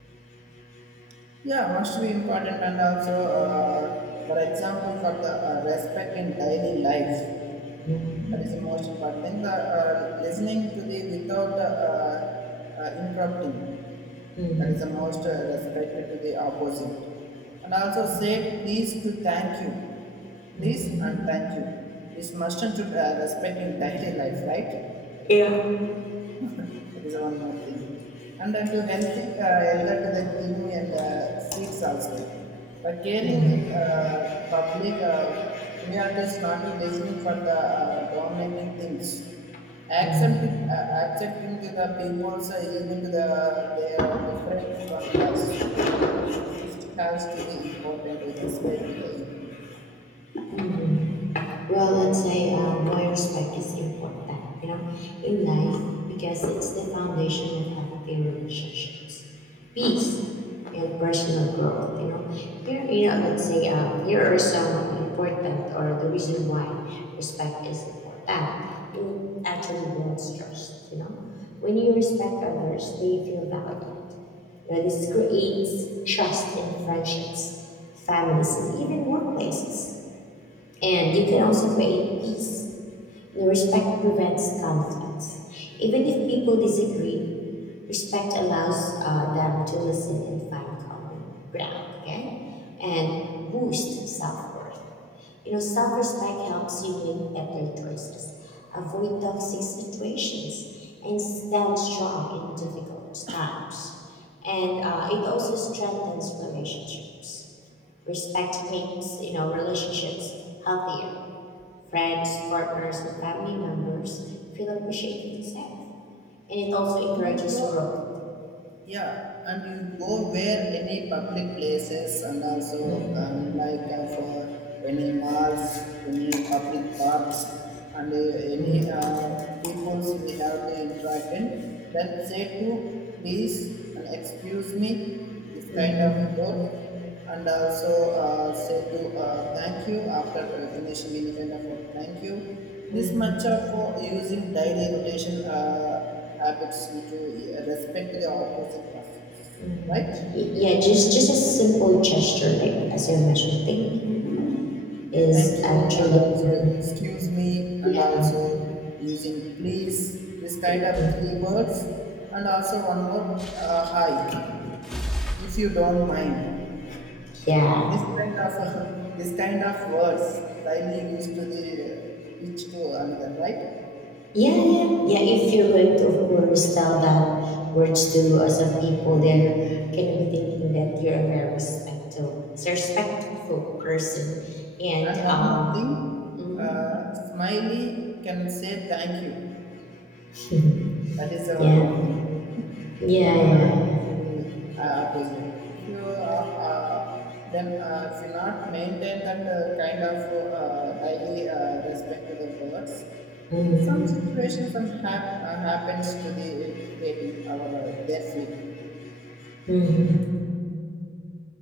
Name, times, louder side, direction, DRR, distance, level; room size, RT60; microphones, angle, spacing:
voice 1, 1.4-4.0 4.3-7.3 8.3-12.3 12.7-13.7 14.6-16.9 17.6-19.8 20.6-21.7 22.1-24.7 26.4-27.8 28.4-32.3 32.8-35.4 35.8-39.2 39.9-44.2 44.5-45.4 46.7-49.6 103.3-103.5 117.2-117.7 118.9-124.5 124.8-125.8 126.0-127.4 127.9-129.4 129.6-131.5 131.9-132.9 133.2-133.7 134.0-135.0 135.5-136.6 137.3-142.5 142.9-146.0 146.4-149.0 149.9-150.1 155.3-158.6 159.0-160.1 160.4-161.8 162.3-164.3 165.4-166.5 167.9-170.4 170.6-172.0 172.4-173.6 185.0-186.1 186.5-189.4 191.2-192.2 192.6-192.7 193.2-193.7 194.2-194.5 194.8-195.5 195.8-197.1 197.5-203.0 203.9-208.6, right 1 dB, 40° right, 2 dB, 2.5 m, -27 dB
voice 2, 7.9-8.3 14.4-14.8 18.0-18.2 20.6-21.1 25.3-25.6 33.2-33.6 35.5-35.6 36.8-36.9 40.0-40.4 45.0-45.2 45.5-46.1 48.4-48.5 50.5-51.1 51.7-53.5 53.8-54.4 54.6-54.8 55.2-55.7 56.2-58.8 59.8-60.1 60.7-62.2 62.7-66.7 67.2-67.8 68.3-68.5 68.9-69.1 69.4-70.1 70.9-71.1 71.6-73.7 74.7-75.5 76.1-77.2 78.1-79.5 80.8-82.3 83.3-84.3 84.6-84.8 85.6-87.2 87.9-90.7 91.5-91.7 92.1-92.3 92.8-93.1 93.5-93.8 94.2-94.6 95.5-98.0 98.7-99.3 100.0-100.3 101.0-101.2 101.5-102.5 103.3-103.9 104.4-106.7 108.1-108.8 109.2-110.1 110.7-111.0 111.9-112.2 112.5-114.0 114.6-115.7 116.5-117.9 120.1-120.3 122.8-123.1 128.6-128.9 135.7-136.3 142.9-143.4 149.6-150.0 150.3-154.5 155.1-156.2 156.6-156.7 157.9-158.3 160.7-161.1 167.5-167.9 174.3-177.2 177.7-179.5 180.0-181.6 182.2-182.3 182.7-183.0 183.5-184.3 184.8-185.8 186.4-186.7 190.4-190.7 191.6-192.0 193.0-194.0 203.5-204.1 209.7-210.2, equal, 45° left, 1 dB, 5.2 m, -23 dB
sound 1, 160.9-161.2 163.4-164.1 164.8-167.5, equal, 5° left, 3.2 m, -33 dB
28.0 x 27.0 x 6.8 m, 2.4 s
head